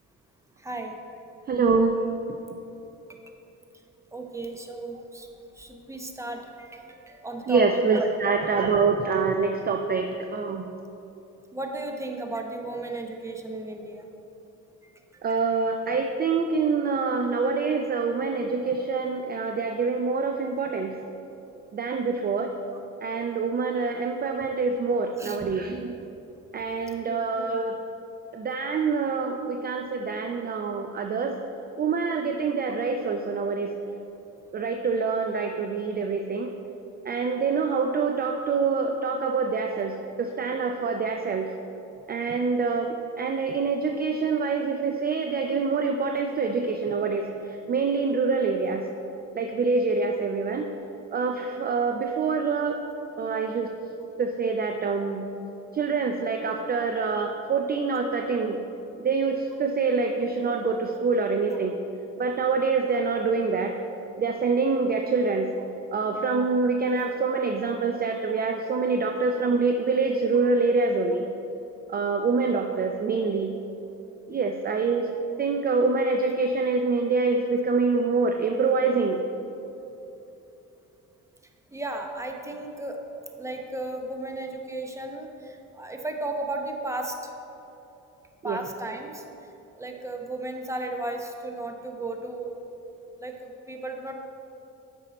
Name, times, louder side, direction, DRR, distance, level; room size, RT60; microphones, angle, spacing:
voice 1, 0.6-0.9 3.1-3.2 4.1-5.3 5.6-8.1 11.5-14.1 15.1-15.4 18.1-18.2 25.2-25.4 27.0-27.3 37.8-37.9 81.7-83.0 83.4-87.3 88.4-89.2 89.7-92.5 93.2-94.1, right 2 dB, 10° right, 3 dB, 0.8 m, -35 dB
voice 2, 1.5-2.0 7.5-10.7 15.2-20.9 21.7-22.5 23.0-25.9 26.5-27.8 28.3-31.4 31.8-33.7 34.5-36.5 37.1-41.5 42.1-48.9 49.3-50.7 51.1-52.8 53.2-53.7 54.2-55.3 55.7-58.6 59.0-61.8 62.2-63.7 64.2-65.6 65.9-71.3 71.9-73.6 74.3-75.1 75.4-79.2 88.4-88.6, right 4 dB, 30° right, 4 dB, 0.4 m, -25 dB
8.0 x 5.6 x 4.1 m, 3.0 s
cardioid pair, 90°, 30 cm